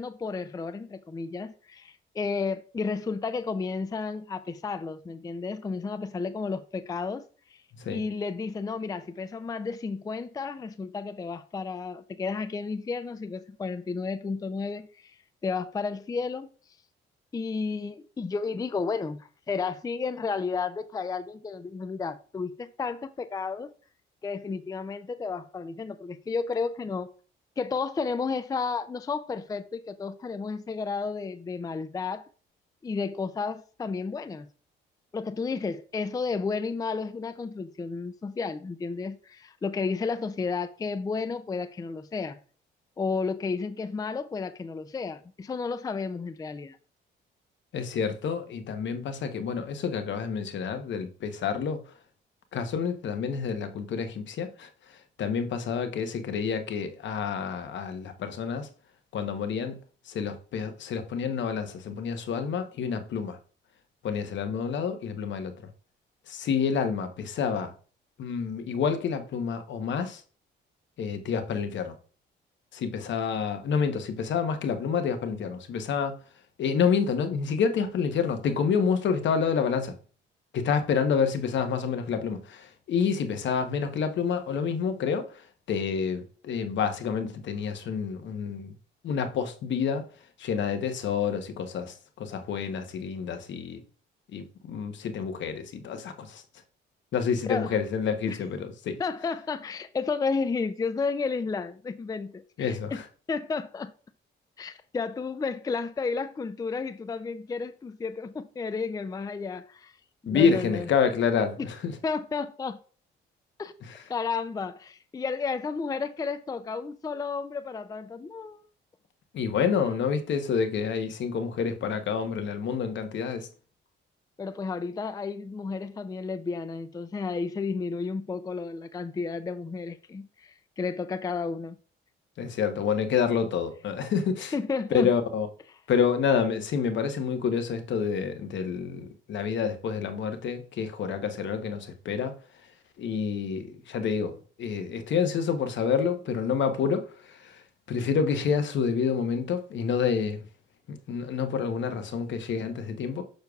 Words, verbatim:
por error, entre comillas, eh, y resulta que comienzan a pesarlos, ¿me entiendes? Comienzan a pesarle como los pecados y Sí. les dicen, no, mira, si pesas más de cincuenta resulta que te vas para, te quedas aquí en el infierno, si pesas cuarenta y nueve punto nueve, te vas para el cielo. Y, y yo y digo, bueno, ¿será así en realidad de que hay alguien que nos dice, mira, tuviste tantos pecados que definitivamente te vas para el infierno? Porque es que yo creo que no, que todos tenemos esa, no somos perfectos y que todos tenemos ese grado de, de maldad y de cosas también buenas. Lo que tú dices, eso de bueno y malo es una construcción social, ¿entiendes? Lo que dice la sociedad que es bueno pueda que no lo sea, o lo que dicen que es malo pueda que no lo sea. Eso no lo sabemos en realidad. Es cierto, y también pasa que, bueno, eso que acabas de mencionar, del pesarlo, casualmente también es de la cultura egipcia. También pasaba que se creía que a, a las personas, cuando morían, se los, pe- se los ponía en una balanza, se ponía su alma y una pluma. Ponías el alma de un lado y la pluma del otro. Si el alma pesaba mm, igual que la pluma o más, eh, te ibas para el infierno. Si pesaba. No miento, si pesaba más que la pluma, te ibas para el infierno. Si pesaba. Eh, no miento, no, ni siquiera te ibas para el infierno. Te comió un monstruo que estaba al lado de la balanza. Que estaba esperando a ver si pesabas más o menos que la pluma. Y si pesabas menos que la pluma, o lo mismo, creo, te, te- básicamente tenías un, un- una post-vida llena de tesoros y cosas, cosas buenas y lindas y, y mm, siete mujeres y todas esas cosas. No sé si siete mujeres en el egipcio, pero sí. Eso no es egipcio, eso es en el Islam, no inventes. Eso. Ya tú mezclaste ahí las culturas y tú también quieres tus siete mujeres en el más allá. No, no, Vírgenes, no. cabe aclarar. Caramba. Y a, a esas mujeres que les toca un solo hombre para tantas, no. Y bueno, ¿no viste eso de que hay cinco mujeres para cada hombre en el mundo en cantidades? Pero pues ahorita hay mujeres también lesbianas, entonces ahí se disminuye un poco lo- la cantidad de mujeres que, que le toca a cada uno. Es cierto, bueno, hay que darlo todo. Pero, pero nada, me- sí, me parece muy curioso esto de, del- la vida después de la muerte, que es Joraca Cerebral que nos espera. Y ya te digo, eh, estoy ansioso por saberlo, pero no me apuro. Prefiero que llegue a su debido momento y no de, no, no por alguna razón que llegue antes de tiempo.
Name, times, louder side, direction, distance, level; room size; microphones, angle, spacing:
voice 1, 0.0-7.2 7.5-7.6 7.9-15.1 15.4-16.5 17.3-23.7 24.2-27.1 27.6-32.3 32.8-34.5 35.1-42.4 43.0-46.8 97.5-97.7 98.3-98.4 99.0-103.0 103.3-103.9 104.6-109.9 110.2-110.9 112.0-112.8 113.6-113.7 114.1-118.6 124.4-131.8 134.5-135.1, left 4 dB, 20° left, 0.4 m, -32 dB
voice 2, 7.7-8.0 47.7-51.9 52.5-58.7 59.1-59.8 60.0-63.4 64.0-65.7 66.3-67.7 68.2-70.2 71.0-72.0 72.7-76.2 76.6-79.9 80.5-88.7 89.0-90.1 90.4-93.8 94.3-96.4 97.1-99.0 102.6-103.1 110.3-112.0 113.8-114.0 119.3-123.5 132.4-134.5 134.9-135.5 135.9-142.7 143.0-150.5 150.9-153.2, left 6 dB, 70° left, 1.0 m, -28 dB
6.5 x 6.4 x 2.4 m
cardioid pair, 90°, 20 cm